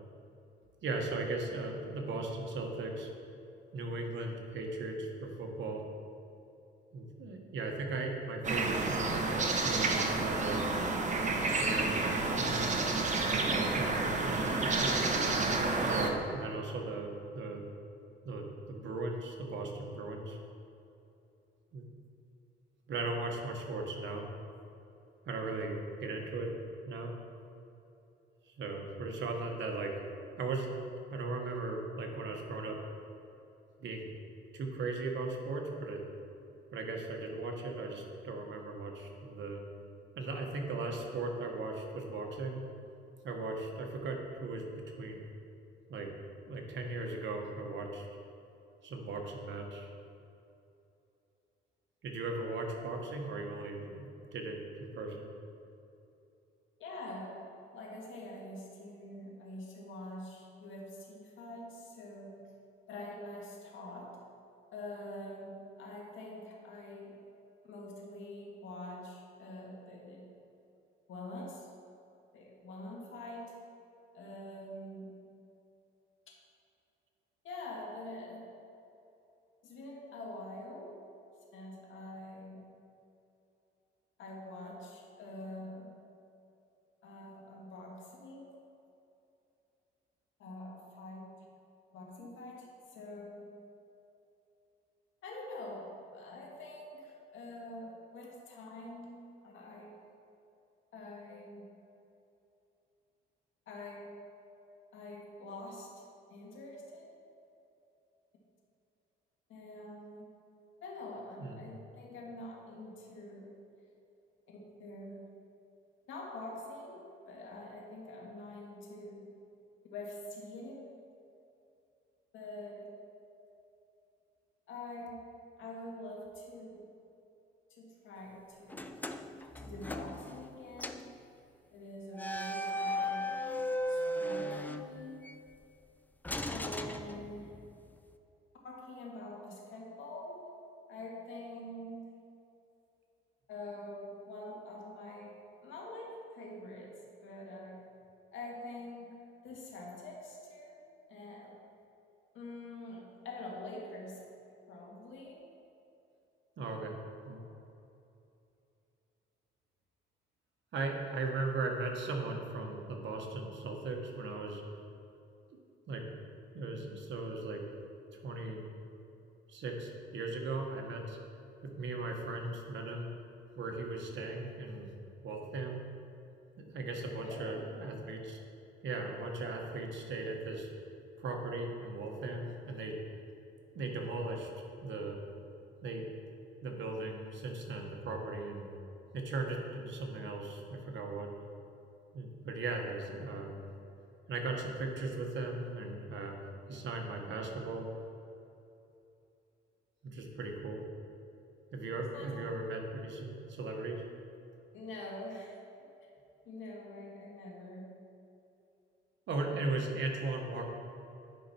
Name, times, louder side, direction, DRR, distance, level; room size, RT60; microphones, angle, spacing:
voice 1, 0.8-3.1 3.7-5.8 6.9-10.6 11.6-12.7 13.3-15.0 15.8-17.7 18.2-20.4 21.7-21.9 22.9-24.2 25.2-26.5 26.8-27.1 28.5-29.9 30.4-30.8 31.1-32.8 33.8-34.1 34.5-36.0 36.7-39.6 40.2-42.6 43.2-45.2 45.9-46.1 46.5-48.1 48.8-49.9 52.0-55.3 111.4-111.6 156.6-157.0 157.2-157.4 160.7-164.6 165.9-166.0 166.5-167.6 168.2-168.6 169.5-171.2 171.6-173.1 173.6-174.9 175.2-175.8 176.6-178.4 178.8-180.7 181.2-183.0 183.7-184.5 184.8-185.2 185.8-186.0 186.6-188.7 189.1-191.3 192.1-193.6 194.3-196.3 196.7-197.9 200.0-200.8 201.7-204.0 209.3-210.7, right 3 dB, 65° right, 2 dB, 1.3 m, -38 dB
sound 1, 8.4-16.1, right 3 dB, 35° right, 1.0 m, -30 dB
voice 2, 56.8-57.4 57.7-62.4 62.9-64.1 64.7-67.1 67.6-70.2 71.1-71.7 72.3-73.5 74.1-75.1 77.4-78.4 79.6-80.9 81.5-82.7 84.2-85.9 87.0-88.5 90.4-91.3 91.9-93.5 95.2-99.9 100.9-101.7 103.7-104.0 104.9-106.0 106.3-107.1 109.5-110.3 110.8-113.5 114.8-115.2 116.1-119.2 119.9-120.8 122.3-122.9 124.7-125.2 125.6-126.8 127.7-128.9 129.6-131.0 131.7-133.3 133.9-135.2 136.5-137.5 138.6-140.5 140.9-142.0 143.5-145.3 145.6-146.9 147.2-147.8 148.3-149.1 149.4-150.8 151.1-151.5 152.3-154.2 154.7-155.4 157.3-157.4 177.2-177.7 202.1-202.3 204.7-205.6 206.4-207.9, left 1 dB, 75° left, -2 dB, 2.0 m, -45 dB
sound 2, 128.7-130.5 130.8-131.1 132.1-135.4 136.2-137.7, left 1 dB, 10° left, 0.4 m, -37 dB
10.0 x 5.6 x 4.3 m, 2.8 s
cardioid pair, 90°, 20 cm